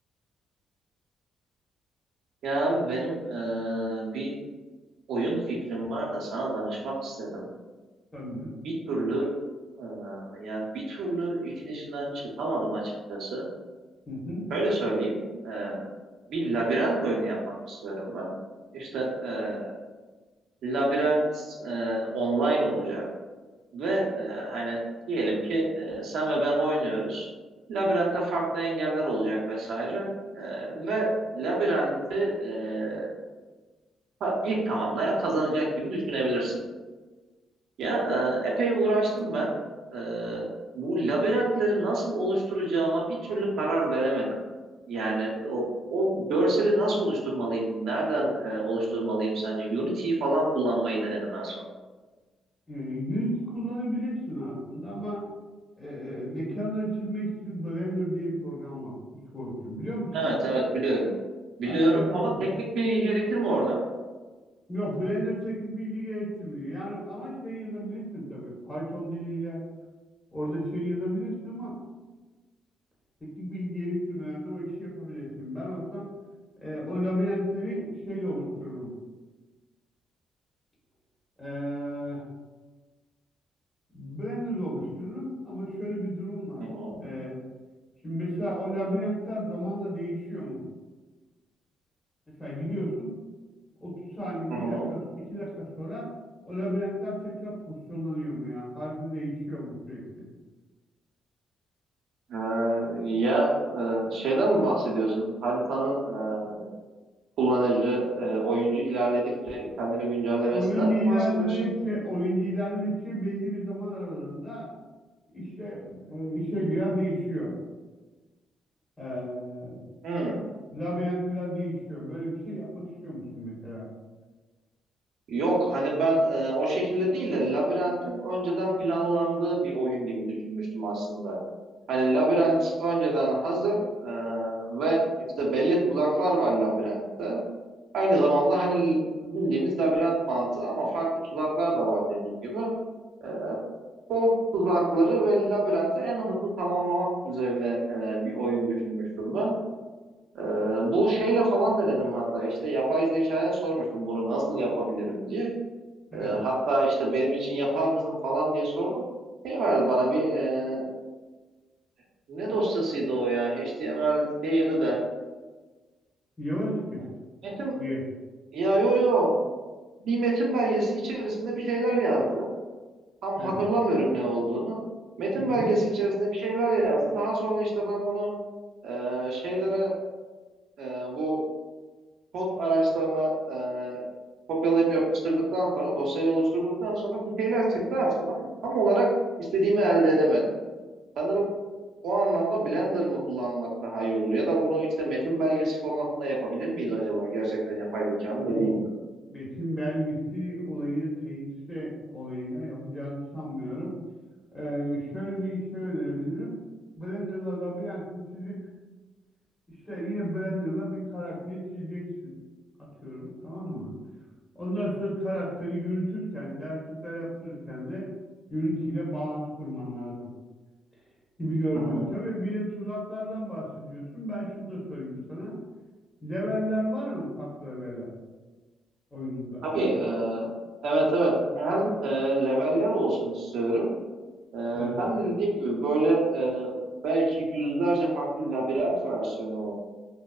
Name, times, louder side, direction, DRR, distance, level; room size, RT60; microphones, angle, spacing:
voice 1, 2.4-4.3 5.1-7.5 8.6-9.3 9.8-13.5 14.5-15.9 16.3-18.3 18.7-19.7 20.6-23.0 23.7-24.8 25.1-27.3 27.7-33.1 34.2-36.6 37.8-39.6 39.9-40.5 40.7-44.3 44.9-45.6 45.9-51.6 60.1-61.1 61.6-62.3 62.6-63.8 86.6-87.0 94.5-94.9 102.3-106.6 107.4-111.7 120.0-120.4 125.3-131.4 131.9-135.0 135.4-137.4 137.9-142.7 143.2-143.6 144.1-149.5 150.3-155.5 156.1-159.0 159.4-160.8 162.3-165.0 167.4-167.8 168.5-169.3 170.0-172.5 173.2-174.8 175.2-178.3 178.8-179.9 180.8-181.4 182.3-184.0 184.5-189.1 189.4-190.5 191.2-191.5 192.0-198.9 221.7-222.0 229.6-230.5 230.8-234.0 234.5-236.7 237.0-239.7, right 2 dB, 75° right, -3 dB, 0.5 m, -26 dB
voice 2, 8.1-8.5 14.1-14.4 52.7-55.3 55.8-58.9 59.3-60.3 61.6-62.5 64.7-69.6 70.3-71.8 73.2-76.1 76.6-78.9 81.4-82.3 83.9-86.7 87.0-87.4 88.0-90.6 92.4-93.1 93.8-96.1 96.5-100.2 110.5-114.7 115.3-117.5 119.0-119.8 120.7-123.9 156.1-156.3 166.4-167.0 167.8-168.0 173.4-173.6 175.3-175.7 198.5-198.8 199.3-203.9 204.5-206.6 207.0-208.6 209.8-212.4 213.0-213.9 214.5-218.1 218.5-220.3 221.4-225.6 226.2-228.1 229.1-229.6 234.7-235.0, equal, 20° left, -6 dB, 0.9 m, -32 dB
2.6 x 2.0 x 2.3 m, 1.3 s
cardioid pair, 90°, 0 cm